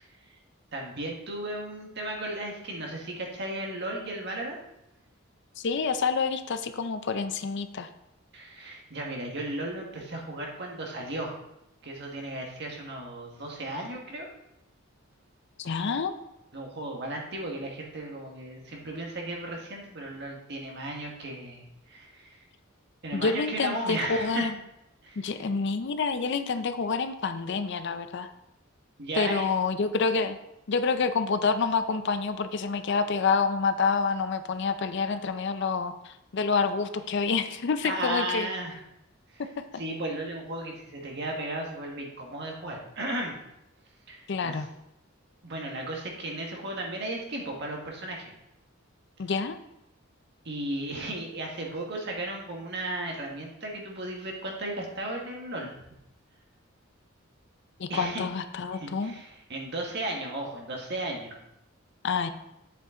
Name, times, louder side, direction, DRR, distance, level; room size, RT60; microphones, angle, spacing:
voice 1, 0.7-4.6 8.3-11.4 11.8-14.3 16.5-22.4 23.0-24.4 25.0-25.2 29.0-29.5 37.8-38.8 39.3-39.4 39.7-43.3 44.1-44.5 45.4-48.3 50.4-55.7 57.9-58.3 58.7-61.3, right 1 dB, 55° right, 0 dB, 1.6 m, -35 dB
voice 2, 5.6-7.9 15.6-16.1 23.1-24.6 25.2-28.3 29.2-30.4 30.7-38.5 44.3-44.7 49.2-49.6 57.8-59.1 62.0-62.3, left 5 dB, 55° left, 10 dB, 0.5 m, -28 dB
7.7 x 5.4 x 3.8 m, 0.83 s
head